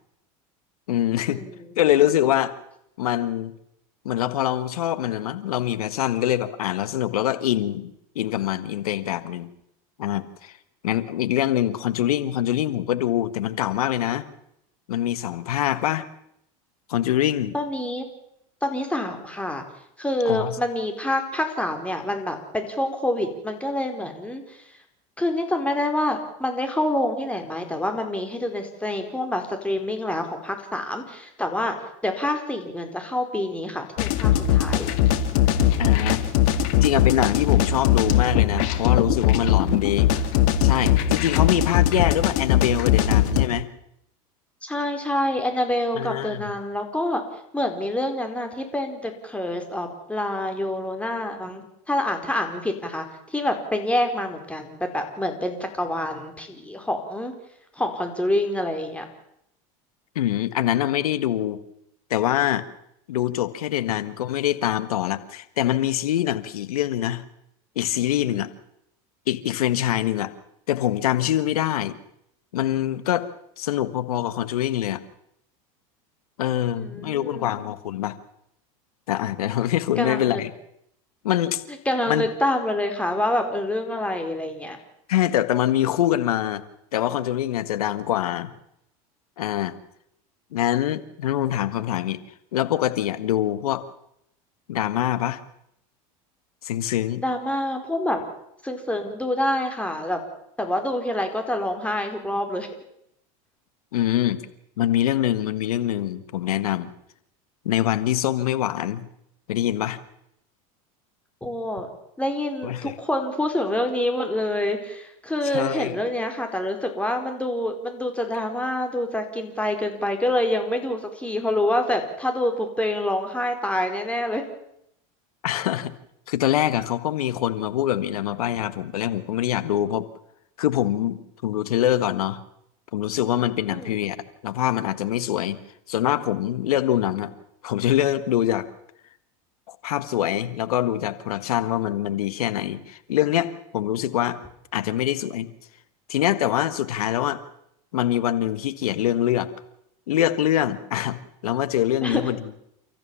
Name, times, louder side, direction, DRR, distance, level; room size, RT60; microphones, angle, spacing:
voice 1, 0.9-1.4 1.7-2.5 3.0-3.5 4.0-9.5 10.0-10.5 10.8-14.2 14.9-16.1 16.9-17.5 20.2-20.6 35.8-36.2 36.7-40.1 40.6-43.7 45.9-46.5 60.1-61.6 62.1-62.7 63.1-67.2 67.7-68.5 69.3-70.3 70.7-72.0 72.5-73.3 73.6-75.0 76.4-78.1 79.1-80.5 81.2-81.6 82.1-82.2 85.1-86.6 86.9-88.5 89.4-89.8 90.5-92.2 92.5-93.8 94.7-95.4 96.6-97.2 103.9-104.5 104.8-106.9 107.6-109.0 109.5-110.0 112.6-112.9 115.5-115.9 125.4-125.9 126.3-130.1 130.6-132.4 132.9-134.2 134.4-135.6 135.9-137.3 137.6-138.7 139.7-144.4 144.7-145.5 146.1-147.4 147.9-149.5 150.1-152.4, left 12 dB, 85° left, 13 dB, 1.6 m, -24 dB
voice 2, 17.5-18.1 18.6-19.6 20.0-24.6 25.2-31.7 32.0-34.9 44.6-47.2 47.5-57.3 57.8-59.0 76.7-77.6 80.0-80.4 81.8-84.8 97.2-98.2 98.6-100.2 100.6-102.7 111.4-111.9 112.2-124.4 133.7-134.0 152.0-152.2, left 1 dB, 5° left, 4 dB, 4.8 m, -26 dB
sound 1, 34.0-43.4, left 11 dB, 70° left, 2.4 m, -20 dB
30.0 x 14.5 x 7.3 m, 0.77 s
hypercardioid pair, 95°, 19 cm